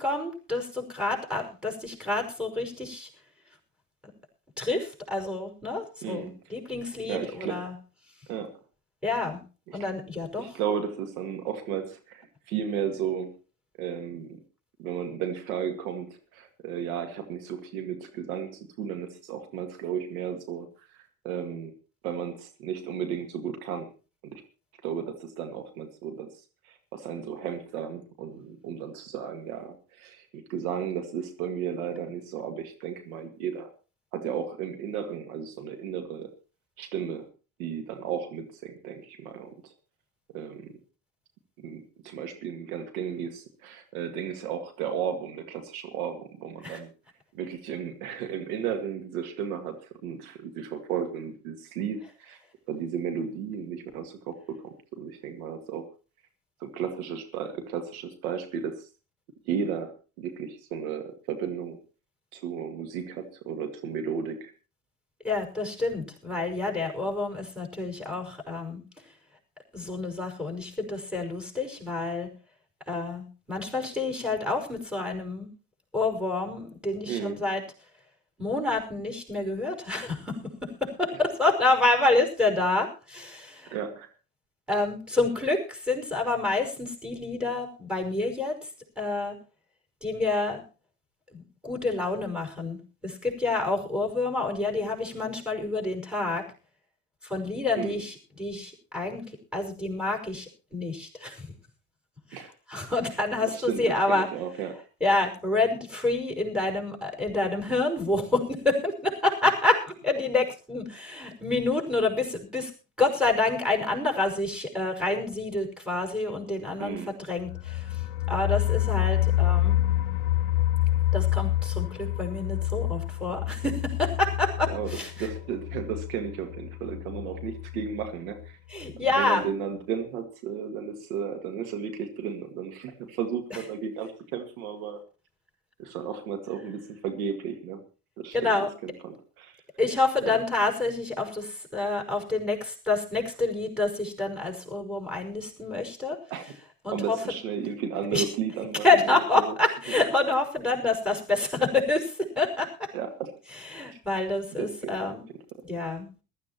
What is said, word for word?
kommt, dass du grad a das dich grad so richtig, äh, trifft? Also, ne, so Mhm. Ja, Lieblingslied ich gla oder ja. ja, und Ich dann ja ich doch. glaube, das ist dann oftmals viel mehr so, ähm, wenn man wenn die Frage kommt, äh, ja, ich habe nicht so viel mit Gesang zu tun, dann ist es oftmals, glaube ich, mehr so, ähm, weil man's nicht unbedingt so gut kann. Und ich glaube, das ist dann oftmals so das, was einen so hemmt dann, um um dann zu sagen: „Ja, mit Gesang, das ist bei mir leider nicht so.“ Aber ich denke mal, jeder hat ja auch im Inneren, also so 'ne innere Stimme, die dann auch mitsingt, denke ich mal. Und, ähm, hm, zum Beispiel 'n ganz gängiges, äh, Ding ist ja auch der Ohrwurm, der klassische Ohrwurm, wo man dann wirklich im im Inneren diese Stimme hat und sie verfolgt und dieses Lied oder diese Melodie nicht mehr aus dem Kopf bekommt. Also, ich denke mal, das ist auch so 'n klassisches Bei äh, klassisches Beispiel, dass jeder wirklich so 'ne Verbindung zur Musik hat oder zur Melodik. Ja, das stimmt, weil ja, der Ohrwurm ist natürlich auch, ähm, äh, so 'ne Sache und ich finde das sehr lustig, weil, äh, manchmal stehe ich halt auf mit so einem Ohrwurm, den ich schon Mhm. seit Monaten nicht mehr gehört habe. So, und auf einmal ist der da. Ja. Ähm, zum Glück sind's aber meistens die Lieder bei mir jetzt, äh, die mir gute Laune machen. Es gibt ja auch Ohrwürmer und ja, die habe ich manchmal über den Tag von Liedern, die Mhm. ich die ich eigentlich also, die mag ich nicht. Und dann Das hast du stimmt, sie das kenne ich aber, auch, ja. ja, rent free in deinem äh, in deinem Hirn wohnen für die nächsten Minuten oder bis bis Gott sei Dank ein anderer sich, äh, reinsiedelt quasi und den anderen Mhm. verdrängt. Aber das ist halt, ähm das kommt zum Glück bei mir nicht so oft vor. Ja, aber das das d das kenne ich auf jeden Fall. Da kann man auch nichts gegen machen, ne? Also, wenn man Ja. den dann drin hat, äh, dann ist äh, dann ist er wirklich drin und dann versucht man dagegen anzukämpfen, aber ist dann oftmals auch 'n bisschen vergeblich, ne? Das stimmt, Genau. das kennt man. Ich hoffe dann Ja. tatsächlich auf das äh, auf den nächst das nächste Lied, das ich dann als Ohrwurm einnisten möchte Am und besten hoffe schnell irgendwie 'n anderes Lied anmachen so genau, also und hoffe dann, dass das besser ist. Ja. Weil das Das ist, kennt man ähm auf jeden Fall. ja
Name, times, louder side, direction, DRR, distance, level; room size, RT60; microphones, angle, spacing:
voice 1, 0.0-3.1 4.6-7.7 9.0-9.4 9.7-10.5 46.6-46.8 65.2-68.8 69.7-72.3 72.9-75.5 75.9-77.6 78.4-83.8 84.7-88.7 89.0-89.4 90.0-90.6 91.3-96.5 97.2-101.5 102.3-102.4 102.7-104.3 105.0-112.7 113.0-118.0 118.3-119.8 121.1-125.3 128.7-129.5 138.3-138.7 139.8-146.2 146.8-147.2 148.1-148.2 148.8-152.9 153.7-155.2 155.7-156.1, left 3 dB, ahead, 0 dB, 5.5 m, -28 dB
voice 2, 6.0-6.3 7.1-7.6 8.3-8.5 9.7-9.8 10.4-13.3 13.8-14.4 14.8-21.7 22.0-23.9 24.2-24.4 24.8-26.3 26.6-33.7 34.1-36.3 36.8-37.3 37.6-39.5 40.3-40.7 41.6-46.9 47.3-52.4 52.7-55.9 56.6-58.9 59.5-61.8 62.3-64.5 77.1-77.4 81.1-81.2 83.7-84.1 97.8-98.0 102.3-102.5 103.5-104.8 116.8-117.2 124.7-124.9 125.2-128.6 129.2-135.0 135.8-137.8 138.2-139.6 140.2-140.4 146.3-146.4 146.9-149.0 149.4-149.6 152.9-153.3 154.6-155.2, right 7 dB, 75° right, 6 dB, 2.1 m, -34 dB
sound 1, 117.4-128.1 128.4-128.5 128.8-128.9, left 14 dB, 80° left, 0.7 m, -27 dB
21.5 x 13.5 x 3.0 m, 0.34 s
hypercardioid pair, 60°, 43 cm